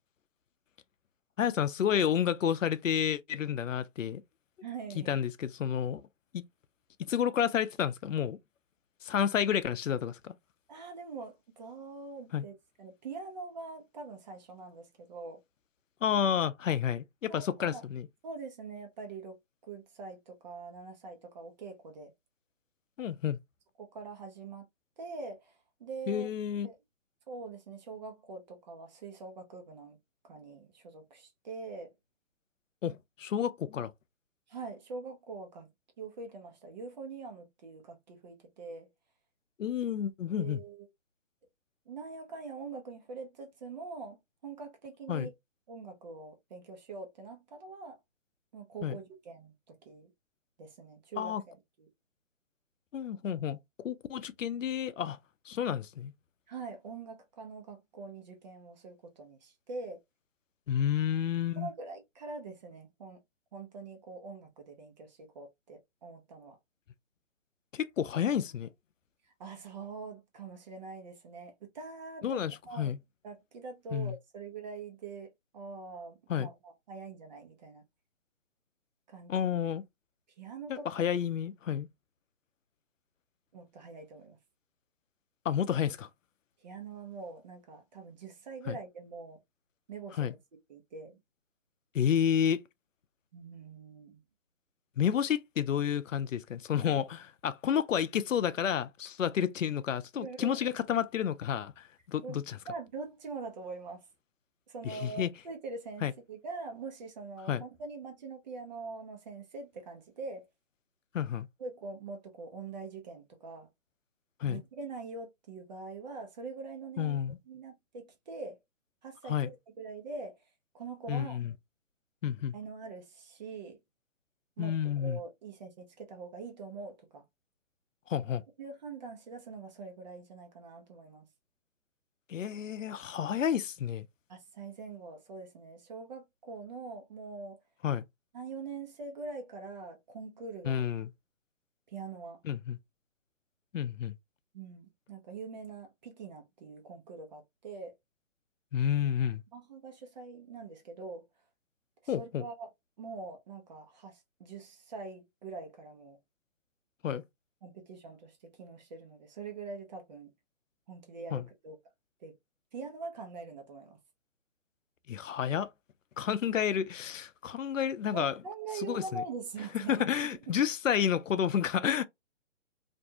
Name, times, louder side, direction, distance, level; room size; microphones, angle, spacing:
voice 1, 1.4-4.2 5.0-6.0 6.3-6.4 7.0-8.4 9.0-10.3 12.3-12.5 16.0-18.1 23.0-23.4 26.1-26.7 32.8-33.9 39.6-40.6 45.1-45.3 48.8-49.0 51.2-51.4 52.9-55.2 55.5-56.1 60.7-61.7 67.7-68.7 72.2-73.0 73.9-74.2 76.3-76.5 79.3-79.8 80.7-81.9 85.5-86.1 88.7-88.8 90.1-90.3 91.9-92.6 95.0-102.6 104.8-105.3 106.0-106.1 107.5-107.6 111.1-111.5 114.4-114.6 117.0-117.4 119.3-119.5 121.1-121.5 122.2-122.5 124.6-125.2 128.1-128.4 132.3-134.1 137.8-138.0 140.6-141.1 142.4-142.8 143.7-144.2 148.7-149.4 152.1-152.4 157.0-157.2 161.3-161.4 165.1-165.7 166.2-168.3 168.7-169.2 169.7-172.1, left 9 dB, 90° left, 0.5 m, -30 dB
voice 2, 4.6-5.1 10.7-15.4 17.3-17.8 18.2-19.4 19.7-22.1 23.8-24.7 25.0-25.5 25.8-26.3 26.6-26.8 27.3-30.0 30.2-31.9 34.5-35.7 36.0-38.9 40.4-40.9 41.9-44.2 44.4-45.3 45.7-48.0 48.5-50.1 50.6-51.9 56.5-60.0 61.6-63.2 63.5-66.6 69.4-72.9 73.2-77.8 79.1-79.5 80.4-80.9 83.5-84.4 86.6-89.4 89.9-90.3 90.7-91.2 93.3-94.2 96.8-97.0 100.2-100.7 102.2-104.1 104.7-110.5 111.6-113.7 114.4-117.2 117.5-118.6 119.0-120.4 120.7-121.4 122.5-123.8 124.6-127.2 128.6-131.3 134.3-137.6 138.3-140.9 141.9-142.4 144.5-147.9 149.5-151.3 152.0-152.7 153.0-156.2 157.6-160.3 160.9-161.8 162.2-162.4 162.7-164.0 168.1-170.3, right 4 dB, 35° right, 0.8 m, -44 dB
2.5 x 2.2 x 2.7 m
hypercardioid pair, 145°, 37 cm